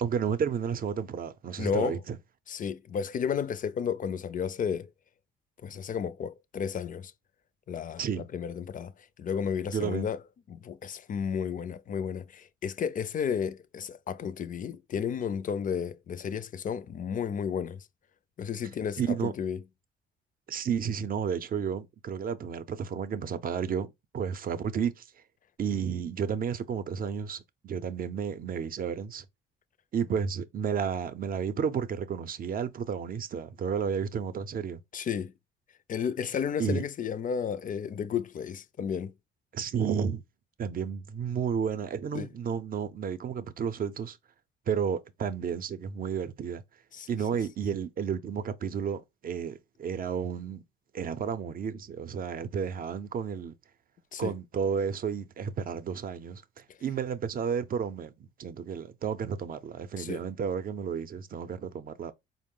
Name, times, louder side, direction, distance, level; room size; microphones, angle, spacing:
voice 1, 0.0-2.2 8.0-8.3 9.7-10.1 19.0-19.3 20.5-25.0 25.6-29.2 29.9-34.8 36.6-36.8 39.5-40.2 40.6-44.2 44.7-46.6 47.1-50.6 50.9-53.5 54.2-62.1, right 7 dB, 45° right, 0.5 m, -32 dB
voice 2, 1.6-2.0 2.5-4.9 5.6-7.1 7.7-8.0 8.3-8.9 9.2-10.2 10.5-17.8 18.4-19.6 34.9-35.3 35.9-39.1 42.1-42.3 46.9-47.1 54.1-54.3 60.0-60.2, left 7 dB, 40° left, 0.4 m, -32 dB
4.5 x 2.1 x 3.6 m
cardioid pair, 90°, 20 cm